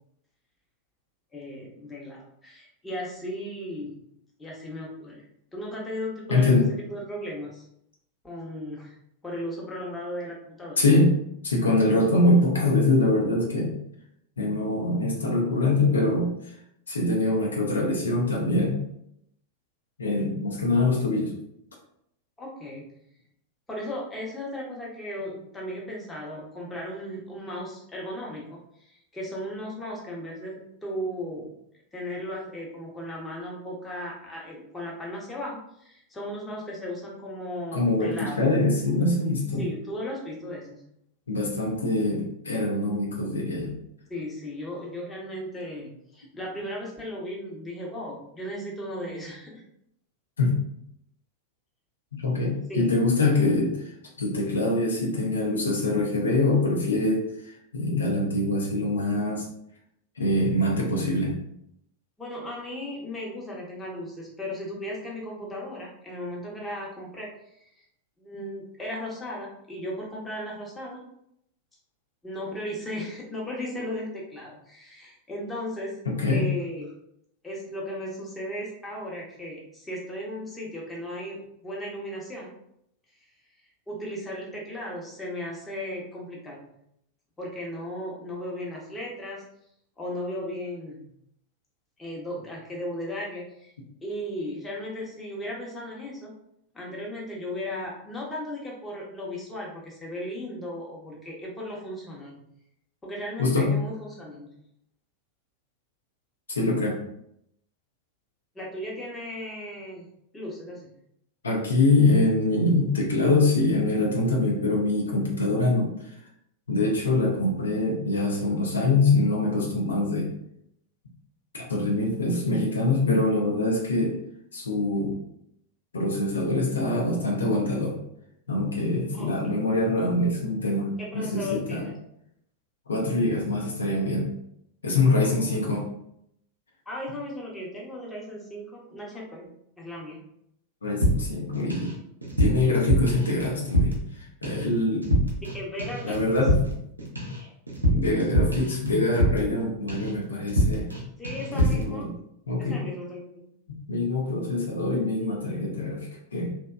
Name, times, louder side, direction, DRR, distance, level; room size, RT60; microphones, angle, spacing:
voice 1, 1.3-4.0 4.4-5.3 5.5-6.6 6.9-7.6 8.2-9.0 9.2-10.8 22.4-22.8 23.7-31.5 31.9-38.5 39.6-40.8 44.1-49.6 52.7-52.9 62.2-67.8 68.2-71.1 72.2-76.0 76.3-76.9 77.4-82.5 83.9-86.7 87.4-89.4 90.0-91.1 92.0-93.7 94.0-96.3 96.7-102.4 103.0-104.5 108.5-110.1 110.3-110.9 129.1-129.3 131.0-131.9 135.2-135.5 136.9-139.5 139.8-140.2 142.6-142.8 145.4-146.2 151.2-152.1 152.6-153.4, left 1 dB, 10° left, -3 dB, 0.8 m, -36 dB
voice 2, 6.3-6.7 10.8-11.1 11.4-13.8 14.4-16.3 16.9-18.8 20.0-21.3 37.7-39.7 41.3-43.8 50.4-50.6 52.1-53.9 54.2-59.5 60.2-61.4 76.2-76.5 103.4-103.8 106.5-107.0 111.4-115.9 116.7-120.3 121.5-124.2 124.5-125.2 125.9-128.0 128.5-131.9 132.9-134.3 134.8-135.8 140.8-142.0 142.4-145.2 146.1-146.5 147.9-150.9 151.5-152.1 152.5-152.8 153.9-156.5, left 2 dB, 70° left, -1 dB, 0.5 m, -24 dB
sound 1, 141.0-141.9 142.2-144.2 144.4-144.7 145.0-145.5 145.8-149.6 149.9-150.2 150.5-151.0 151.2-151.9, equal, 85° right, 0.5 m, -25 dB
2.7 x 2.2 x 2.3 m, 0.74 s
figure-of-eight pair, 90°, 0 cm